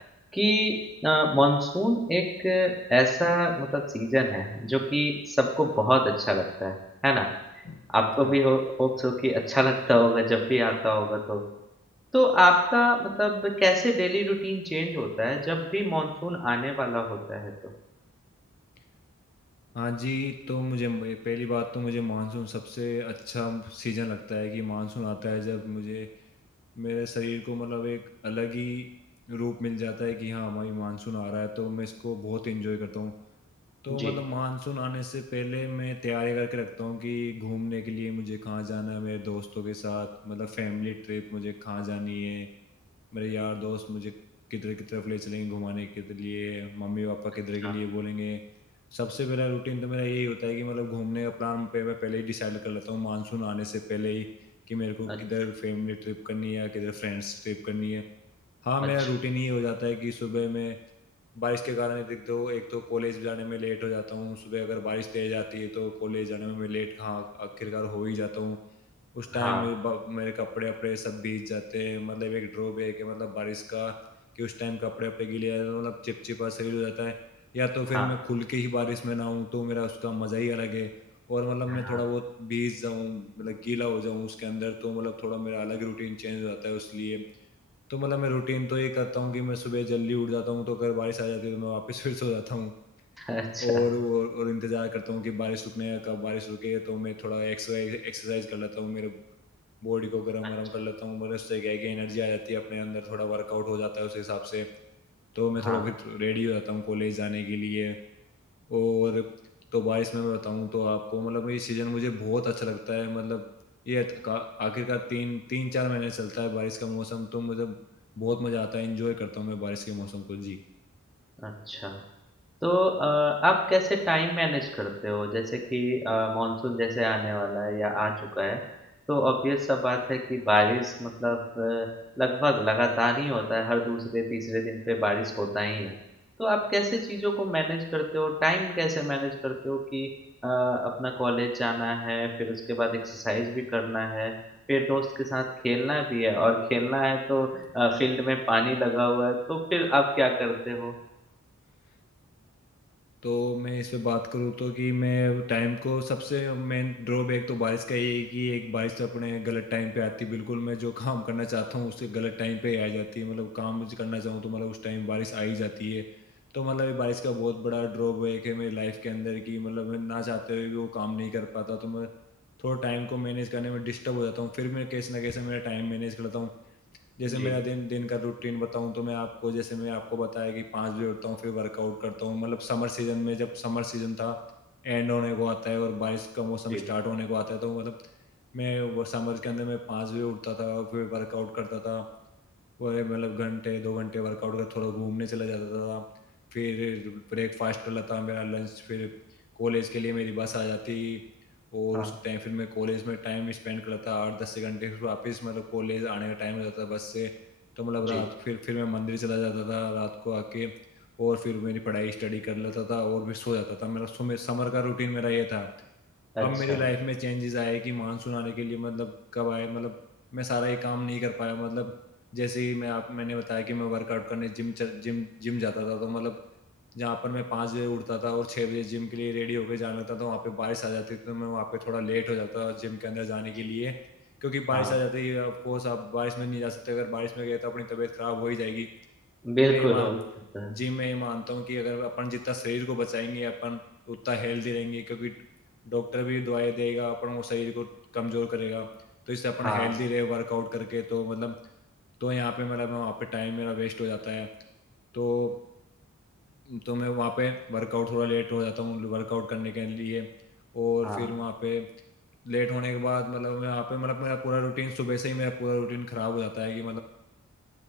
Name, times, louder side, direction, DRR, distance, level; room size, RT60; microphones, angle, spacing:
voice 1, 0.3-6.8 7.0-7.3 7.9-11.5 12.1-17.5 33.9-34.1 47.6-47.7 55.1-55.2 69.4-69.6 77.9-78.1 81.9-82.0 93.2-93.7 105.6-105.8 121.4-122.0 122.6-128.6 129.1-136.0 136.4-140.1 140.4-144.4 144.7-150.9 177.3-177.5 186.7-186.8 201.9-202.1 208.1-208.2 216.3-216.8 234.7-234.9 239.4-240.2 240.5-240.7 249.6-249.9 261.0-261.3, equal, ahead, 1 dB, 0.7 m, -26 dB
voice 2, 19.7-26.1 26.8-28.9 29.3-33.1 33.8-42.5 43.1-44.1 44.5-48.4 48.9-54.2 54.7-58.0 58.6-60.8 61.4-68.6 69.1-73.9 74.4-77.1 77.5-80.9 81.3-87.2 87.9-92.7 93.6-99.2 99.8-104.7 105.4-108.0 108.7-109.3 109.7-113.5 113.9-117.8 118.2-120.6 153.2-166.0 166.5-172.1 172.6-176.5 177.2-184.4 184.8-187.9 188.5-192.0 192.8-196.0 196.5-199.1 199.6-201.2 201.7-207.3 207.8-210.7 211.2-215.7 216.4-219.9 220.3-221.9 222.3-226.4 226.9-233.9 234.4-238.9 239.6-240.1 240.7-243.8 244.1-245.3 245.9-247.9 248.1-248.9 249.3-251.5 252.2-254.5 255.1-255.6 256.7-260.3 260.7-261.9 262.4-267.0, left 4 dB, 45° left, 6 dB, 0.4 m, -30 dB
8.1 x 7.1 x 2.5 m, 0.88 s
head